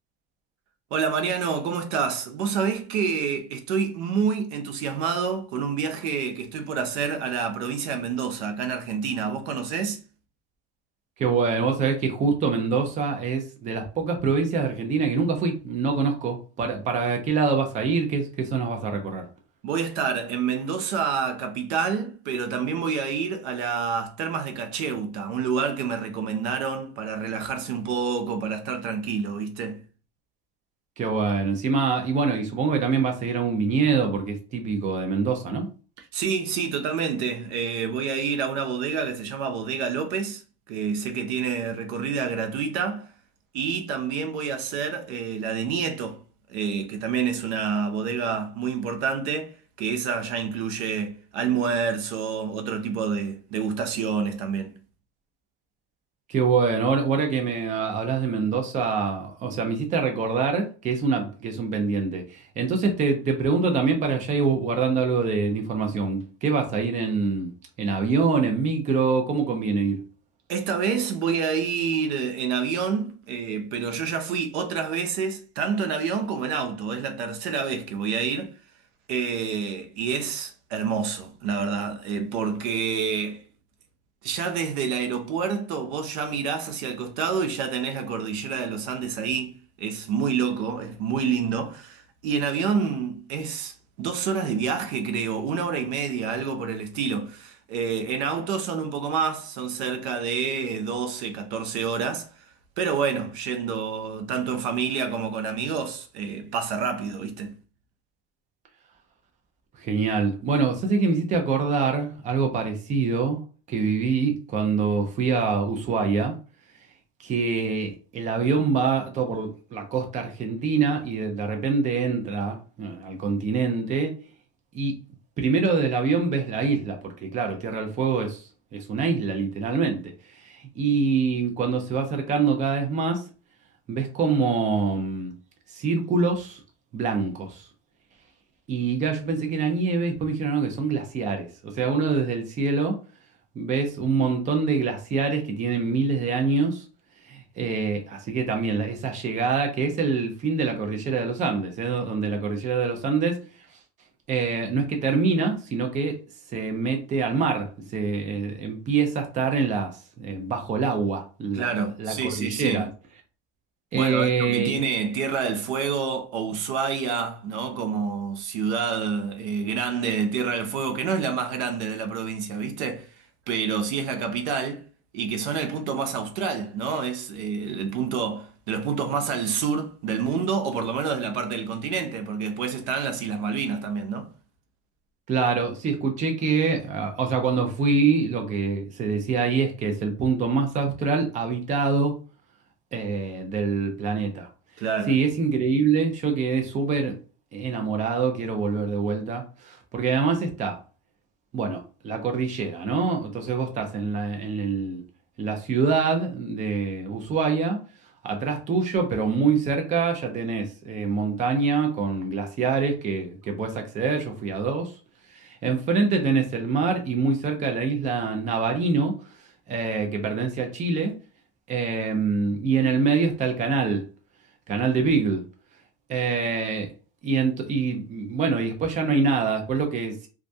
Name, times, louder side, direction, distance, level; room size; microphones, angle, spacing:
voice 1, 0.9-10.0 19.6-29.8 36.1-40.4 40.7-43.1 43.5-46.2 46.5-49.5 49.8-54.8 70.5-78.5 79.1-83.4 84.2-102.3 102.8-107.6 161.5-162.9 163.9-173.1 173.5-174.8 175.1-184.3 194.8-195.2, right 6 dB, 85° right, 0.6 m, -28 dB
voice 2, 11.2-19.3 31.0-35.7 56.3-67.5 67.8-70.0 109.8-113.4 113.7-116.3 117.2-124.2 124.7-124.9 125.4-128.4 128.7-133.3 133.9-135.3 135.7-136.6 136.9-137.7 138.7-143.0 143.6-146.8 147.3-153.4 154.3-156.2 156.5-162.9 163.9-164.8 185.3-192.2 192.9-194.5 195.1-197.2 197.5-200.8 201.5-205.0 205.4-207.8 208.2-214.9 215.3-219.2 219.7-221.1 221.7-224.1 224.7-225.4 226.1-226.9 227.2-230.3, right 5 dB, 25° right, 0.5 m, -25 dB
2.3 x 2.1 x 2.6 m
supercardioid pair, 130°, 32 cm